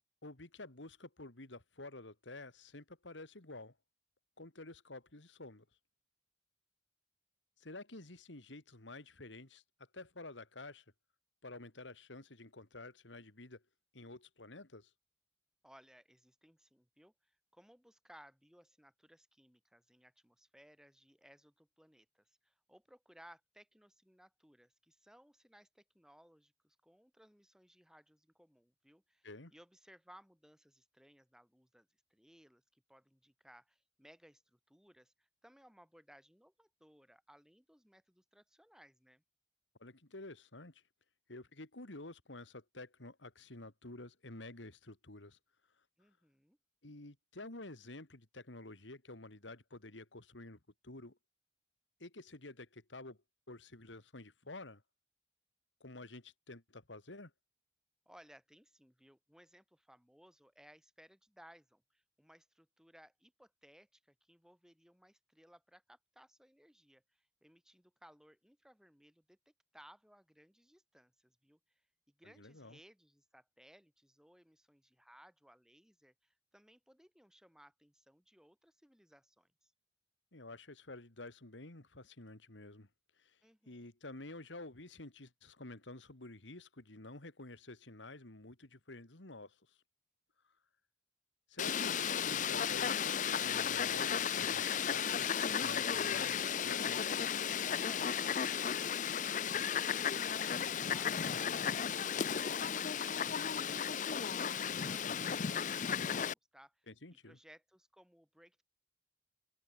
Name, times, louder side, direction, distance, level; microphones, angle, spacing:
voice 1, 0.2-3.7 4.4-5.6 7.6-9.6 9.9-10.8 11.4-13.6 13.9-14.9 29.2-29.5 39.8-40.8 41.3-45.4 46.8-51.2 52.0-53.2 53.5-54.8 55.8-57.3 72.2-72.8 80.3-82.9 83.2-83.4 83.7-89.6 91.5-97.1 106.9-107.4, left 2 dB, 85° left, 2.6 m, -50 dB
voice 2, 15.6-39.2 46.0-46.6 58.1-79.7 83.4-83.9 97.8-108.6, equal, 5° right, 5.9 m, -63 dB
Fowl, 91.6-106.3, left 8 dB, 40° left, 0.5 m, -34 dB
head